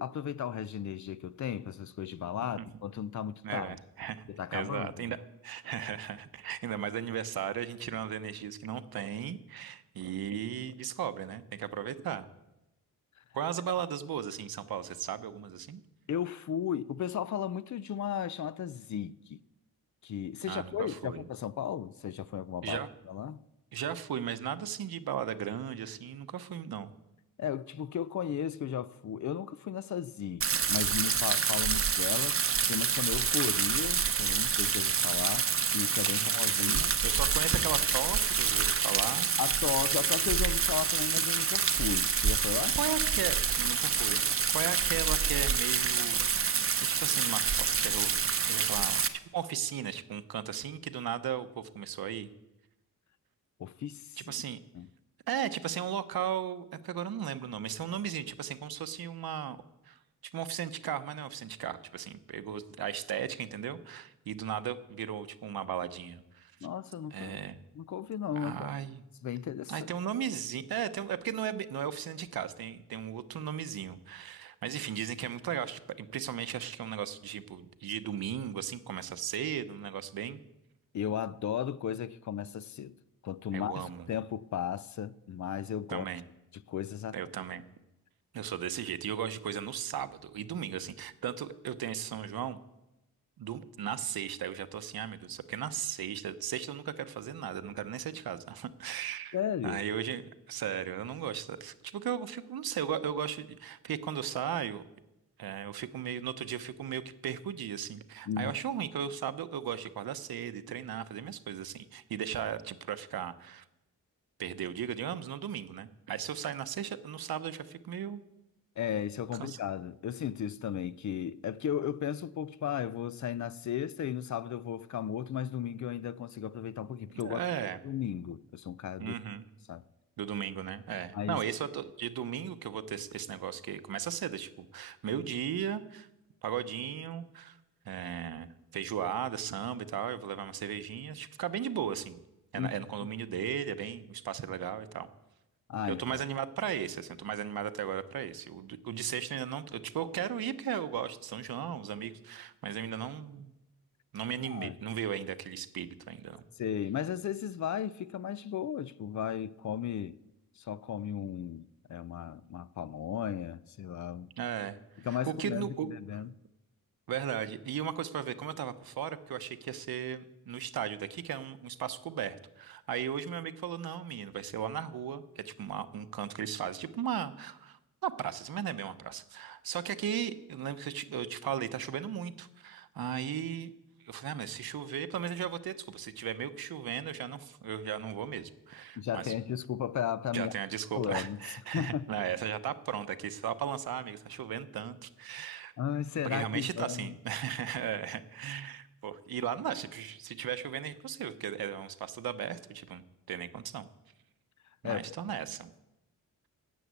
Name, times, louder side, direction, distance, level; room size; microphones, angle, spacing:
voice 1, 0.0-3.8 4.3-5.1 16.1-19.4 20.0-23.4 27.4-32.4 32.7-35.5 35.7-36.9 39.4-42.8 53.6-54.3 54.7-54.9 66.6-67.4 67.7-68.7 69.2-69.8 80.9-83.0 83.2-86.1 86.7-87.2 99.3-99.8 108.3-108.6 118.8-127.4 127.8-129.2 129.7-129.8 131.1-131.4 142.5-142.7 145.7-146.2 154.4-154.7 156.6-160.2 160.6-164.3 165.0-166.3 189.0-190.5 191.0-191.4 191.7-192.1 195.8-197.1 204.8-205.1, left 9 dB, 55° left, 0.4 m, -35 dB
voice 2, 3.4-5.2 5.4-12.3 13.3-15.8 20.5-21.2 22.6-22.9 23.7-26.9 36.1-36.3 36.5-39.3 42.8-44.2 44.5-46.2 46.8-48.2 48.5-49.0 49.3-52.3 54.2-54.6 55.3-59.6 59.9-60.0 60.3-66.5 67.1-67.6 68.4-69.0 69.7-80.4 83.5-84.1 85.9-86.2 87.1-87.6 88.3-92.6 93.4-99.4 99.6-104.8 105.4-113.6 114.4-118.2 119.4-119.6 127.2-127.8 129.0-129.4 130.2-136.1 136.4-137.6 137.8-142.2 142.5-145.1 145.9-153.5 154.1-156.4 164.4-165.9 167.1-183.7 184.0-189.3 190.3-195.7 196.2-203.9 204.8-205.7, right 9 dB, 80° right, 0.8 m, -36 dB
Rain, 30.4-49.1, right 7 dB, 40° right, 0.7 m, -28 dB
12.5 x 8.4 x 8.2 m
wide cardioid pair, 165°, 36 cm